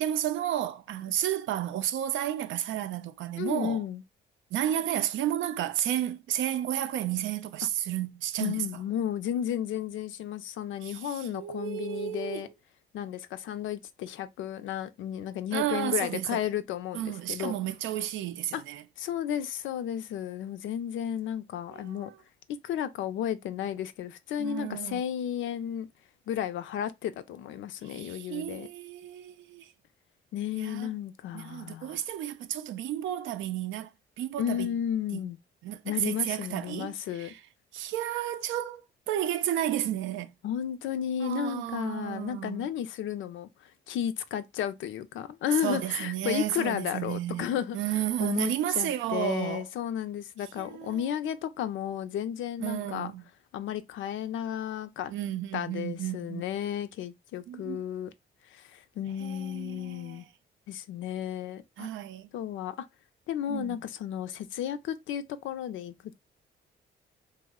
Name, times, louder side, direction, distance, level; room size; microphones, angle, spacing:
voice 1, 0.0-3.8 4.5-8.7 10.8-12.4 15.5-16.4 16.9-18.8 21.7-22.1 24.4-25.0 27.8-29.7 30.5-30.9 31.3-33.9 34.2-34.7 35.1-35.2 35.6-37.4 37.7-40.3 41.2-42.7 45.6-47.5 47.7-49.6 50.6-51.0 52.6-53.2 55.1-56.4 57.5-57.8 59.2-60.2 61.8-62.3 63.5-63.8, right 12 dB, 80° right, 0.5 m, -32 dB
voice 2, 3.4-4.0 8.4-12.5 12.9-17.6 18.5-18.6 19.0-22.1 22.5-25.9 26.3-28.7 30.3-32.0 34.4-35.4 35.8-37.3 40.4-53.1 53.5-55.1 55.5-58.1 58.4-60.3 60.7-61.9 62.3-62.9 63.3-66.2, left 10 dB, 75° left, 0.5 m, -33 dB
3.0 x 2.1 x 3.6 m
cardioid pair, 90°, 20 cm